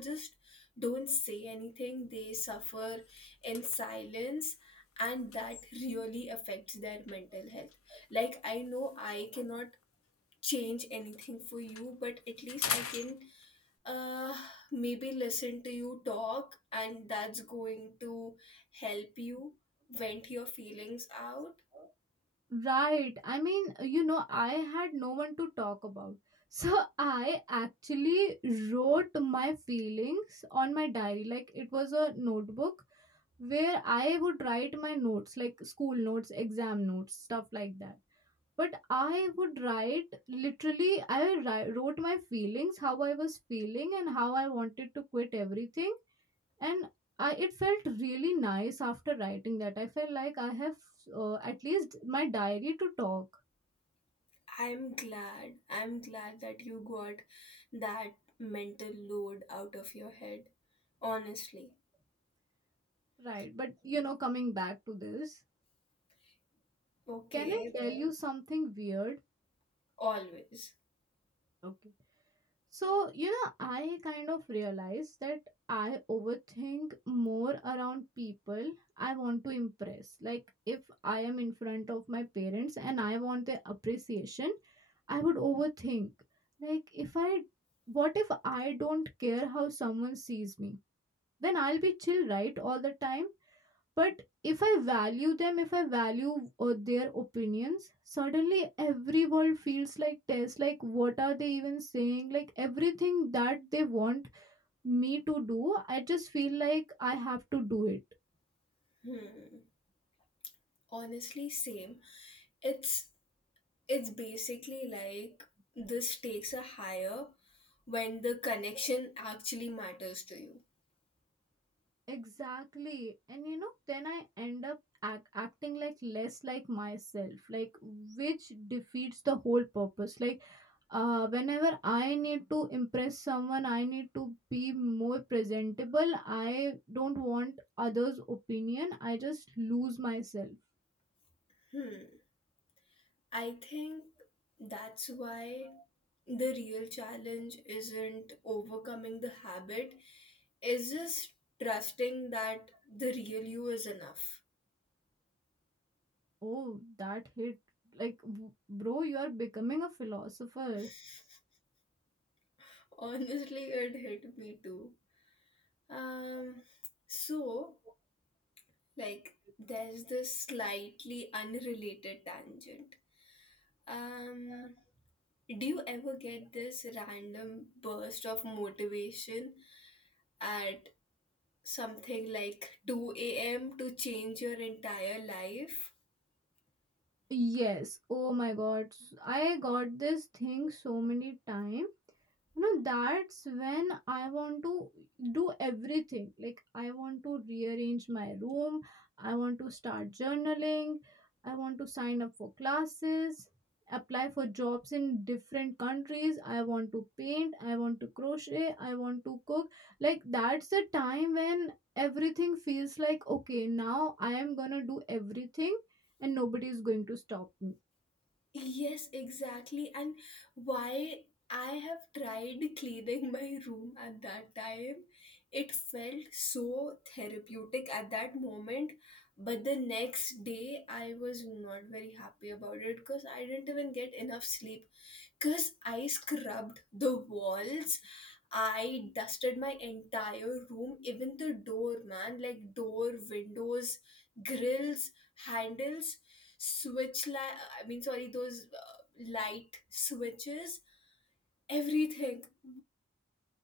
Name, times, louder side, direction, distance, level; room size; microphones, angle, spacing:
voice 1, 0.0-9.7 10.4-13.5 13.8-19.5 19.9-21.5 54.5-58.1 58.4-60.5 61.0-61.7 67.1-67.8 70.0-70.7 109.0-109.7 110.9-113.0 113.9-115.3 115.8-117.3 117.9-120.6 141.7-142.1 143.3-144.1 144.6-145.8 146.3-150.4 150.6-151.3 151.6-154.4 160.7-161.4 162.6-164.9 165.9-166.6 167.1-167.8 169.0-169.3 169.6-172.9 173.2-173.5 173.9-174.7 175.5-180.0 180.4-180.9 181.6-185.9 218.5-221.2 221.5-250.8 251.7-252.8, left 2 dB, 25° left, 1.0 m, -39 dB
sound 1, 1.1-1.3 1.8-1.9 2.3-6.2 7.1-10.6 10.9-13.8, left 8 dB, 85° left, 0.7 m, -45 dB
voice 2, 22.5-26.2 26.5-32.7 33.4-37.9 38.6-40.0 40.3-44.9 45.1-46.0 46.6-46.9 47.2-50.7 51.1-53.2 63.2-65.4 67.3-69.2 71.6-71.7 72.7-75.4 75.7-80.4 80.7-80.8 81.0-84.5 85.1-86.1 86.6-87.4 87.9-90.8 91.4-93.3 94.0-94.1 94.4-104.5 104.8-108.0 122.1-124.7 125.0-140.6 156.4-157.5 157.9-160.9 166.5-166.6 174.5-174.7 187.3-191.9 192.6-194.9 195.2-201.0 201.4-203.3 203.9-215.8 216.2-217.7, right 1 dB, 20° right, 0.6 m, -34 dB
2.6 x 2.5 x 3.7 m
head